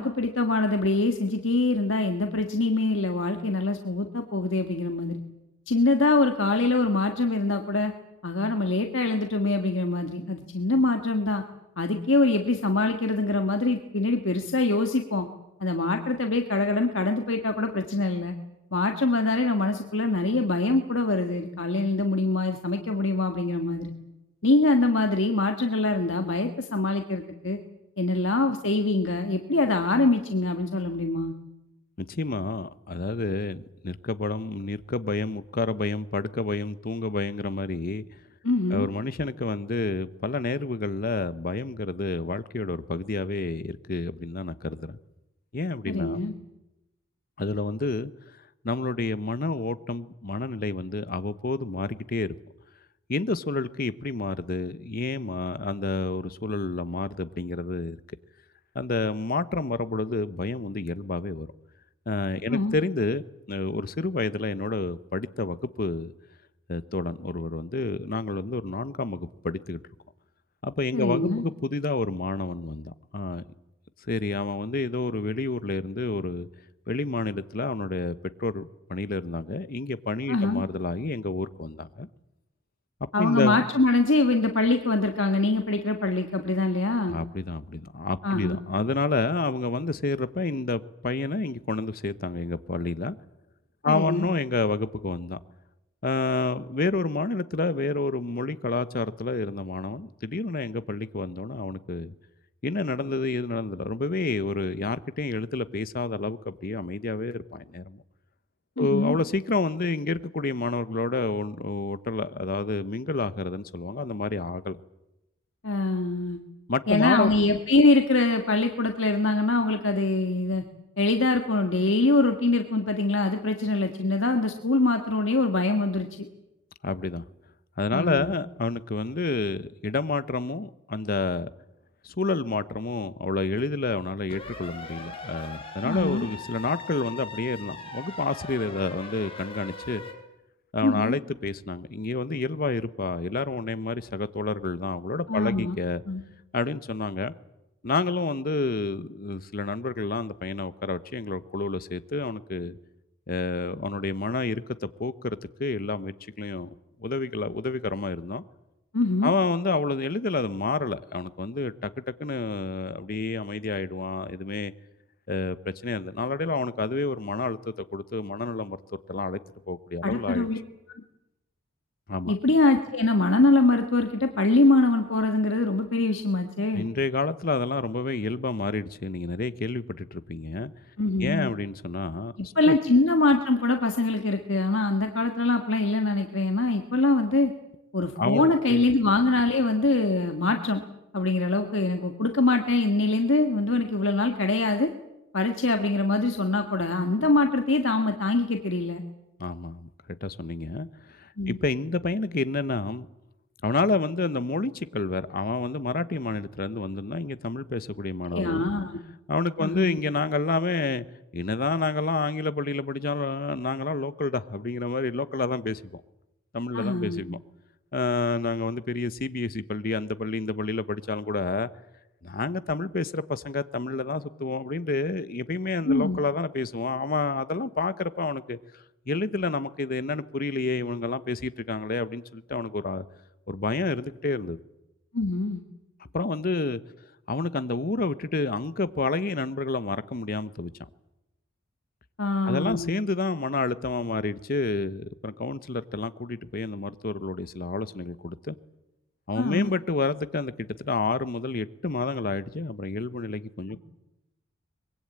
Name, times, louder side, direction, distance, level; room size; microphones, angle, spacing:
voice 1, 0.0-5.2 5.7-7.9 8.2-11.4 11.8-15.3 15.6-18.3 18.7-23.9 24.4-27.6 28.0-31.3 38.4-38.9 45.9-46.3 62.5-62.8 70.9-71.4 80.3-80.6 83.1-87.2 88.2-88.6 93.9-94.3 108.8-109.2 115.6-116.4 116.9-120.6 121.0-126.3 127.9-128.3 135.8-136.3 140.8-141.2 145.3-145.8 146.1-146.2 158.9-159.3 170.0-170.6 172.3-176.9 181.0-181.5 182.4-187.5 187.9-190.8 191.1-194.9 195.3-199.0 201.4-201.6 208.3-209.0 209.6-210.0 216.7-217.2 225.9-226.2 235.1-235.6 242.2-242.9 249.4-249.7, left 2 dB, 70° left, 1.6 m, -24 dB
voice 2, 32.0-38.0 38.7-45.0 45.5-46.2 47.4-48.1 48.6-52.4 53.1-58.0 58.7-61.5 62.1-66.1 66.7-69.8 70.6-73.4 74.1-76.5 76.9-82.1 83.2-83.7 87.1-93.2 93.8-95.4 96.0-102.1 102.6-108.0 108.8-114.8 116.7-117.3 126.8-127.2 127.8-131.5 132.0-140.0 140.7-146.0 146.5-147.3 147.8-152.8 153.3-156.7 157.0-158.4 159.2-161.9 162.2-164.7 165.3-168.8 169.1-169.4 169.7-170.5 172.1-172.4 176.7-180.7 181.2-182.3 182.6-182.8 188.2-188.8 199.4-200.9 201.2-203.1 203.6-208.7 209.3-211.0 211.3-216.0 216.5-217.4 217.9-221.7 222.2-228.6 229.1-233.0 233.5-234.6 236.1-236.8 237.3-240.7 242.4-248.6 249.3-253.8, left 3 dB, 45° left, 0.8 m, -29 dB
sound 1, 134.3-140.1, left 3 dB, 30° left, 5.1 m, -40 dB
24.0 x 22.0 x 8.7 m
head